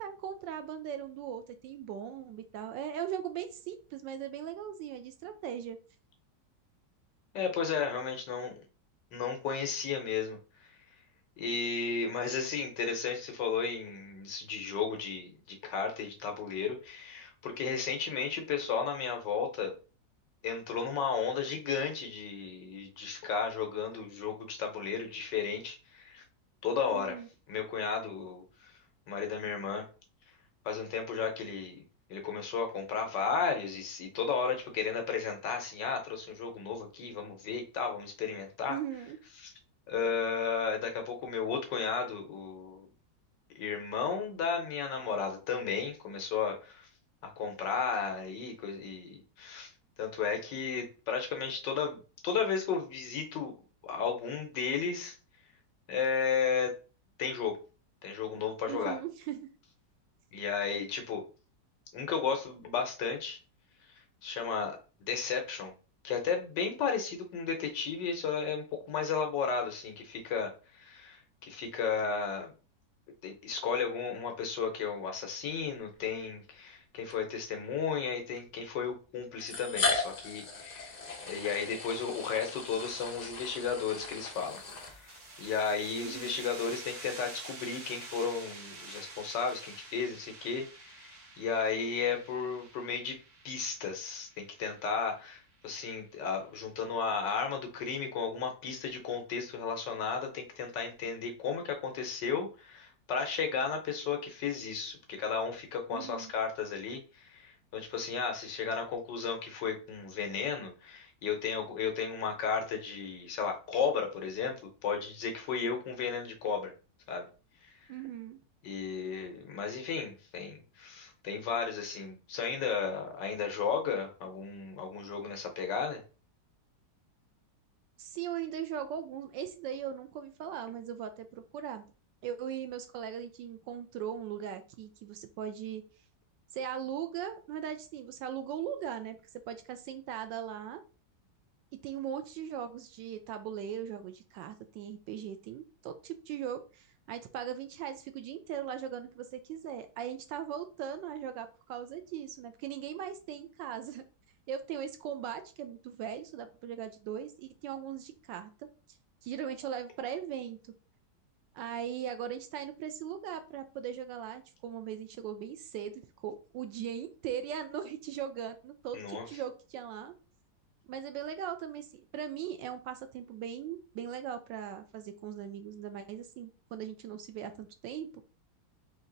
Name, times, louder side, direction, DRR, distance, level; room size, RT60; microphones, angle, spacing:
voice 1, 0.0-5.8 26.9-27.3 38.7-39.2 58.7-59.5 86.0-86.4 105.9-106.3 117.9-118.4 128.0-131.9 132.2-135.8 136.5-140.8 141.8-154.0 154.5-158.5 159.2-160.6 161.5-170.1 170.9-178.2, right 9 dB, 80° right, 9 dB, 1.2 m, -39 dB
voice 2, 7.3-8.6 9.1-10.7 11.4-19.7 20.4-26.2 26.6-27.2 27.5-28.7 29.1-29.8 30.6-31.8 32.1-38.8 39.4-39.5 39.9-42.9 43.5-46.9 47.2-49.7 50.0-53.5 53.8-55.1 55.9-56.7 57.2-57.6 58.0-59.0 60.3-61.2 61.9-63.4 63.9-65.7 66.0-72.5 73.2-81.0 81.3-93.2 93.4-114.5 114.8-116.7 117.1-117.3 117.6-117.9 118.6-126.0 168.9-169.2, left 6 dB, 75° left, 4 dB, 1.5 m, -34 dB
sound 1, 75.9-76.1 77.1-77.2 78.4-78.5 79.4-85.4, left 3 dB, 50° left, 0.5 m, -37 dB
sound 2, 84.3-95.7, right 2 dB, 45° right, 1.8 m, -48 dB
4.3 x 2.8 x 3.8 m, 0.34 s
omnidirectional pair, 1.9 m